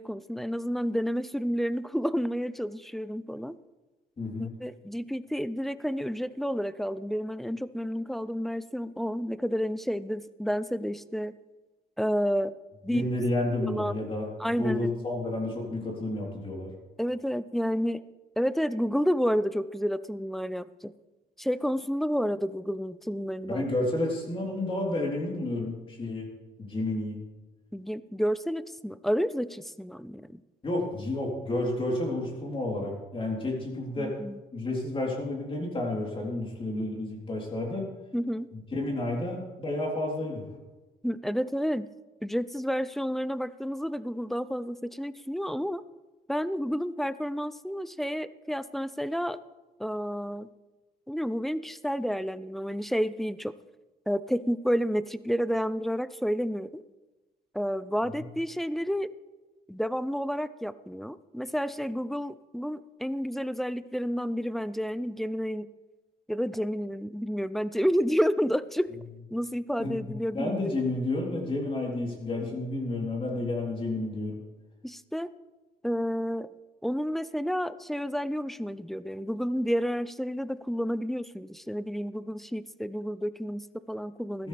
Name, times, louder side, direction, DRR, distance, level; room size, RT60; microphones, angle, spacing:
voice 1, 0.0-3.6 4.4-11.3 12.0-12.5 12.8-13.1 13.7-14.0 14.4-14.9 17.0-18.0 18.4-20.9 21.4-23.7 27.7-30.4 34.0-34.4 38.1-38.5 41.0-41.9 42.2-45.8 46.3-49.4 49.8-50.5 51.1-53.5 54.1-56.8 57.5-59.1 59.7-65.7 66.3-68.9 69.3-70.7 74.8-75.3 75.8-76.5 76.8-84.5, equal, ahead, 16 dB, 0.4 m, -30 dB
voice 2, 4.2-4.5 12.9-14.3 14.6-16.7 23.4-26.3 26.6-27.2 30.6-34.2 34.5-37.9 38.5-40.5 58.1-58.3 69.8-70.1 70.3-74.4 84.4-84.5, left 2 dB, 35° left, -1 dB, 3.6 m, -31 dB
15.5 x 13.0 x 3.4 m, 1.2 s
cardioid pair, 105°, 17 cm